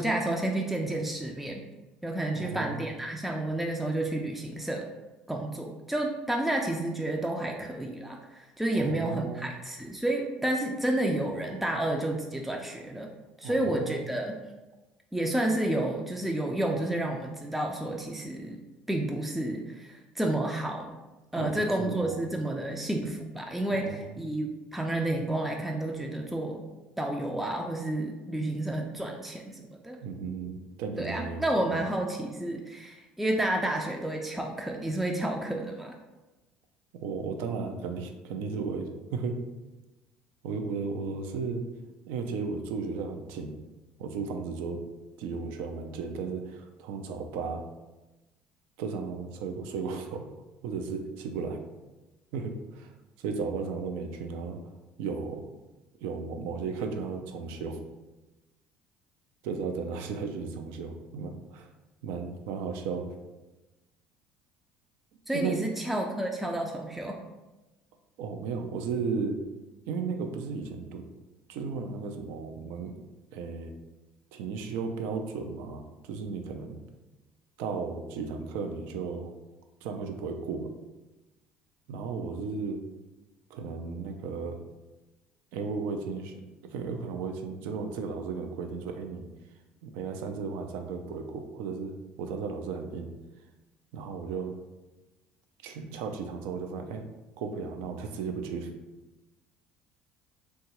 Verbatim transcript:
接下来说先去见见世面，有可能去饭店啊，像我们那个时候就去旅行社工作，就当下其实觉得都还可以啦，就是也没有很排斥，所以但是真的有人大二就直接转学了，所以我觉得也算是有就是有用，就是让我们知道说其实并不是这么好，呃，这工作是这么的幸福吧，因为以旁人的眼光来看，都觉得做导游啊或是旅行社很赚钱什么的。嗯，对对啊。那我蛮好奇是，因为大家大学都会翘课，你是会翘课的吗？我我当然肯定肯定是会的。我我我是因为其实我住学校很近，我租房子就离我们学校蛮近，但是通常早八都常常睡过睡过头，或者是起不来，所以早八常常都没去，然后有有某某些课就要重修，就是要等到下学期重修，蛮蛮蛮好笑的。所以你是翘课翘到重修？哦，没有，我是因为那个不是以前读，就是会有那个什么我们诶停休标准嘛，就是你可能到几堂课你就这样就不会过了。然后我是可能那个，哎，我我已经可能可能我已经就是我这个老师可能规定说，哎，你每个三次晚上课不会过，或者是我知道这老师很硬，然后我就去翘几堂之后，我就发现哎过不了，那我就直接不去。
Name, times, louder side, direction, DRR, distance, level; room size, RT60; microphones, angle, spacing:
voice 1, 0.0-1.7 2.0-4.9 5.3-13.1 13.4-14.4 15.1-18.6 18.9-21.0 21.3-26.6 27.0-30.0 31.0-36.0 65.3-67.2, right 1 dB, 5° right, 1 dB, 0.3 m, -30 dB
voice 2, 2.3-2.8 8.7-9.5 13.4-14.0 21.3-22.2 23.7-24.2 30.0-31.8 36.9-39.5 40.4-41.7 42.1-43.6 44.0-44.9 45.2-47.7 48.8-50.3 50.6-51.6 52.3-52.9 53.2-54.6 55.0-55.5 56.0-57.8 59.4-61.7 62.0-63.1 65.3-65.6 68.2-69.4 69.9-71.1 71.5-73.0 73.3-73.7 74.3-76.8 77.6-79.3 79.8-80.7 81.9-82.9 83.5-84.6 85.5-89.3 89.8-93.1 93.9-94.6 95.6-97.0 97.4-98.7, right 5 dB, 80° right, 5 dB, 0.4 m, -35 dB
2.9 x 2.3 x 2.9 m, 1.1 s
supercardioid pair, 75°, 4 cm